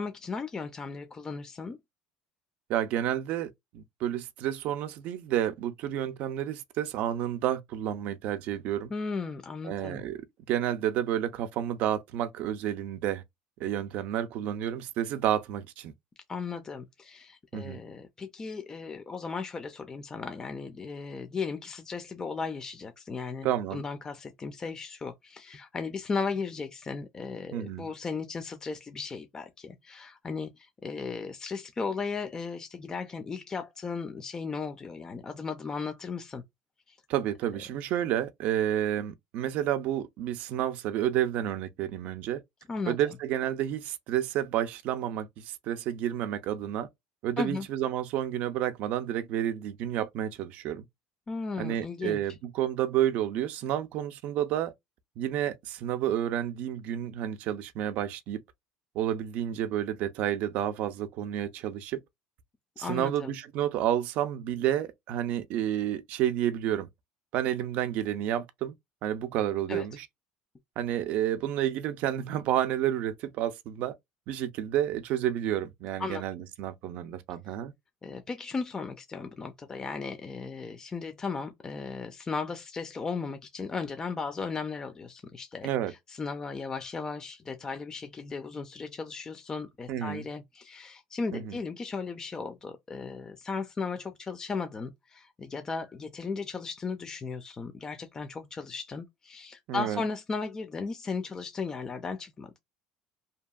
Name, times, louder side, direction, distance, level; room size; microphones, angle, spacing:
voice 1, 0.0-1.8 8.9-10.0 16.3-36.4 36.9-37.0 42.7-43.1 47.4-47.7 51.3-52.2 62.8-63.3 69.7-69.9 76.0-76.2 78.0-102.6, left 4 dB, 20° left, 0.4 m, -36 dB
voice 2, 2.7-8.9 9.6-10.2 10.5-13.2 13.6-15.9 17.5-17.8 23.4-23.8 27.5-27.9 37.1-42.4 42.9-46.9 47.2-50.8 51.6-54.7 55.2-58.4 59.0-62.0 62.8-66.9 67.3-68.7 69.0-70.1 70.8-73.9 74.3-77.7 85.6-85.9 89.9-90.2 91.3-91.6 99.7-100.0, right 11 dB, 60° right, 0.4 m, -30 dB
2.8 x 2.4 x 2.3 m
cardioid pair, 120°, 3 cm